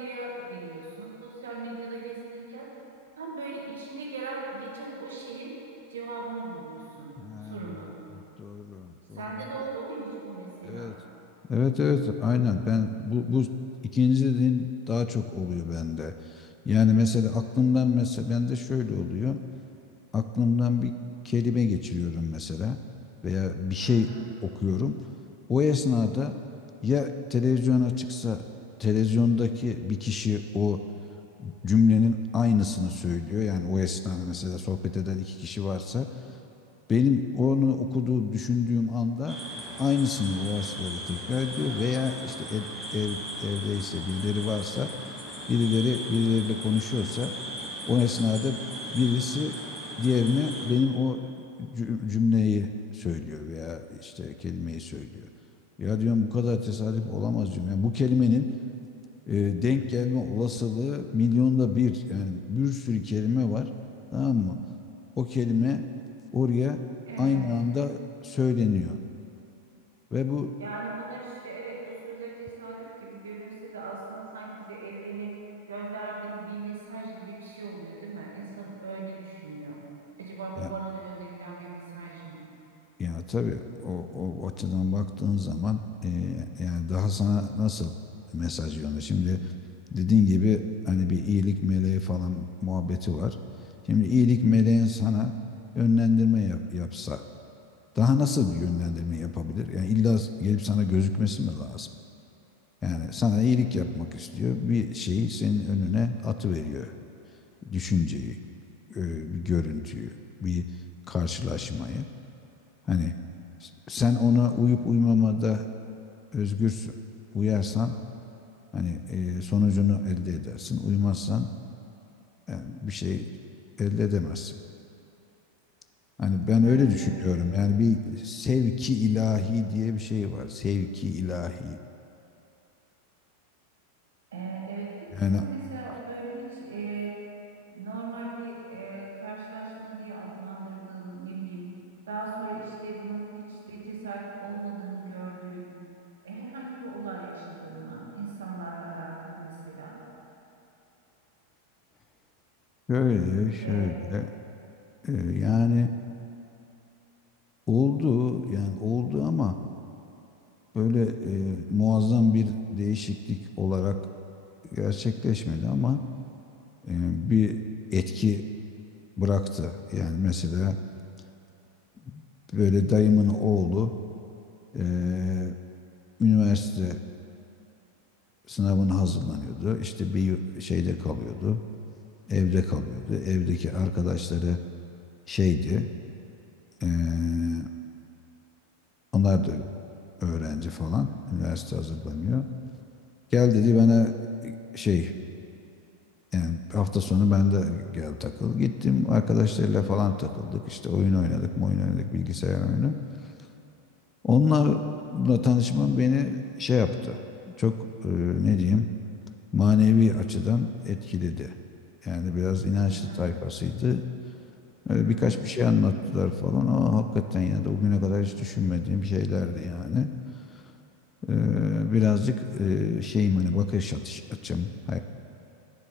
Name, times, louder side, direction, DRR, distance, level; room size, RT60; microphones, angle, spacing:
voice 1, 0.0-2.7 3.2-5.6 5.9-8.0 9.1-10.9 23.8-24.3 67.1-67.4 70.6-75.4 75.7-79.8 80.2-82.4 126.6-127.3 134.3-137.2 137.7-141.7 142.1-145.7 146.2-150.0 153.6-154.0 199.3-199.4 212.7-213.3 215.0-215.4, right 4 dB, 65° right, -2 dB, 1.5 m, -38 dB
voice 2, 7.2-7.8 8.4-9.2 10.6-10.9 11.5-13.5 13.9-19.4 20.1-20.9 21.2-22.8 23.2-24.1 24.4-25.0 25.5-26.4 26.8-28.4 28.8-30.8 31.4-36.1 36.9-39.4 39.8-42.7 42.9-44.9 45.5-47.3 47.9-48.6 48.9-49.6 50.0-55.3 55.8-58.5 59.3-63.7 64.1-64.5 65.2-65.8 66.3-66.8 67.2-69.0 70.1-70.5 80.6-80.7 83.0-87.9 88.3-89.5 89.9-93.4 93.9-95.3 95.8-97.2 98.0-101.9 102.8-106.9 107.6-108.4 108.9-110.1 110.4-110.6 111.1-112.1 112.9-113.1 113.6-115.6 116.3-117.0 117.3-118.0 118.7-121.5 122.5-123.2 123.8-124.5 126.2-131.8 135.2-135.4 152.9-154.3 155.0-155.9 157.7-159.6 160.7-164.0 164.7-166.0 166.8-167.6 167.9-168.4 169.2-170.8 172.1-172.2 172.5-173.9 174.7-175.5 176.2-177.0 178.5-181.6 182.3-184.6 185.3-185.9 186.8-187.7 189.1-189.7 190.2-192.5 193.3-194.1 194.4-195.1 196.3-203.0 204.2-204.8 205.1-207.2 207.6-207.8 208.0-208.9 209.5-211.5 212.0-214.0 214.9-220.1 221.2-225.0, left 5 dB, 20° left, 8 dB, 0.4 m, -25 dB
sound 1, 39.3-50.7, right 1 dB, 10° right, 1.7 m, -38 dB
9.4 x 6.9 x 4.0 m, 2.9 s
figure-of-eight pair, 90°, 0 cm